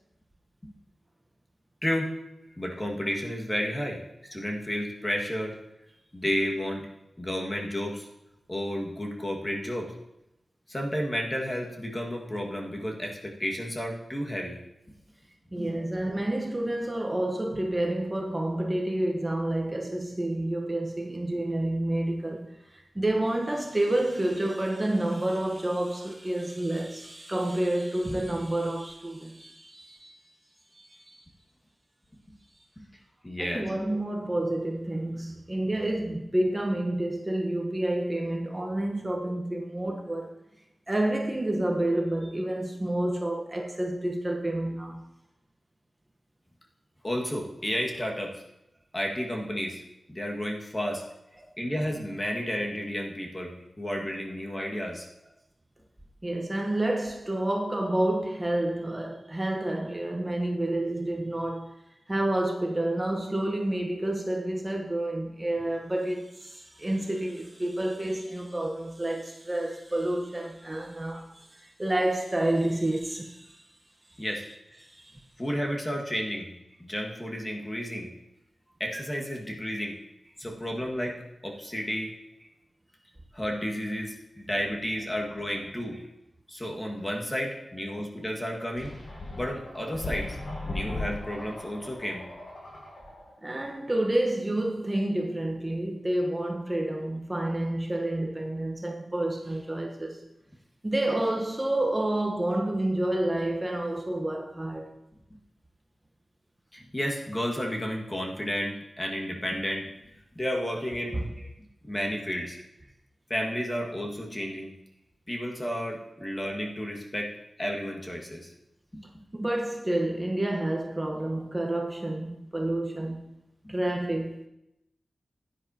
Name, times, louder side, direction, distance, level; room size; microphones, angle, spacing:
voice 1, 2.6-4.0 4.3-5.6 6.1-6.9 7.2-8.1 8.5-9.9 10.7-14.6 15.6-15.7 33.2-33.7 47.0-48.4 48.9-49.8 50.1-51.0 51.6-55.1 74.2-74.4 75.4-76.5 76.8-78.1 78.8-79.9 80.4-82.1 83.3-86.0 86.5-88.9 89.3-90.4 90.7-92.3 106.7-109.9 110.3-111.2 111.8-112.6 113.3-114.7 115.3-117.3 117.6-118.5 118.9-119.0 123.6-123.8, equal, 20° left, 1.9 m, -32 dB
voice 2, 15.5-30.2 30.7-31.2 33.4-40.3 40.9-45.0 56.2-61.7 62.1-73.6 74.8-75.2 85.5-85.6 93.4-100.2 100.8-104.9 111.1-111.3 119.3-123.3 123.7-124.5, right 1 dB, 20° right, 1.2 m, -29 dB
sound 1, 88.8-93.3, left 2 dB, 65° left, 4.9 m, -37 dB
15.5 x 10.0 x 2.9 m
wide cardioid pair, 80°, 0 cm